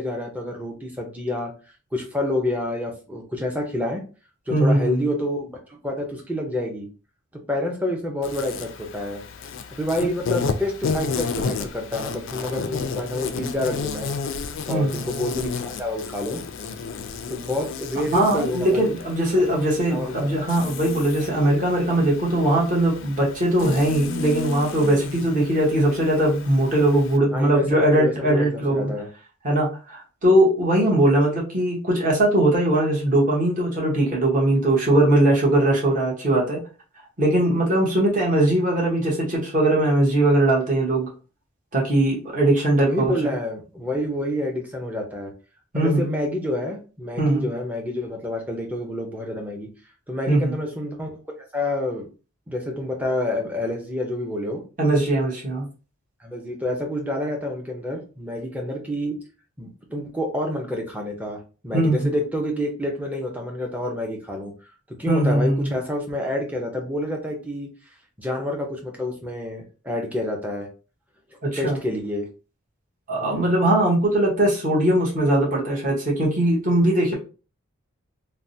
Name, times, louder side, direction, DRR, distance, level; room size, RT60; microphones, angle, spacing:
voice 1, 0.0-1.5 1.9-4.0 4.5-6.9 7.5-9.2 9.7-14.1 14.7-16.4 17.3-18.8 19.4-20.7 27.3-29.1 42.8-45.3 45.7-49.7 50.1-51.1 51.5-52.1 52.5-54.6 56.2-59.2 59.6-64.5 64.9-67.7 68.2-70.7 71.6-72.3 73.1-73.5, left 1 dB, 5° right, 0 dB, 0.6 m, -28 dB
voice 2, 4.5-5.1 14.7-15.0 18.1-28.9 29.4-36.6 37.2-41.1 41.7-43.3 45.7-46.1 47.2-47.5 50.3-50.5 54.8-55.7 61.7-62.1 65.1-65.7 71.4-71.8 73.1-77.1, right 1 dB, 35° right, -4 dB, 1.0 m, -20 dB
Insect, 8.2-27.2, left 5 dB, 55° left, 0.3 m, -32 dB
3.3 x 2.1 x 2.6 m, 0.35 s
head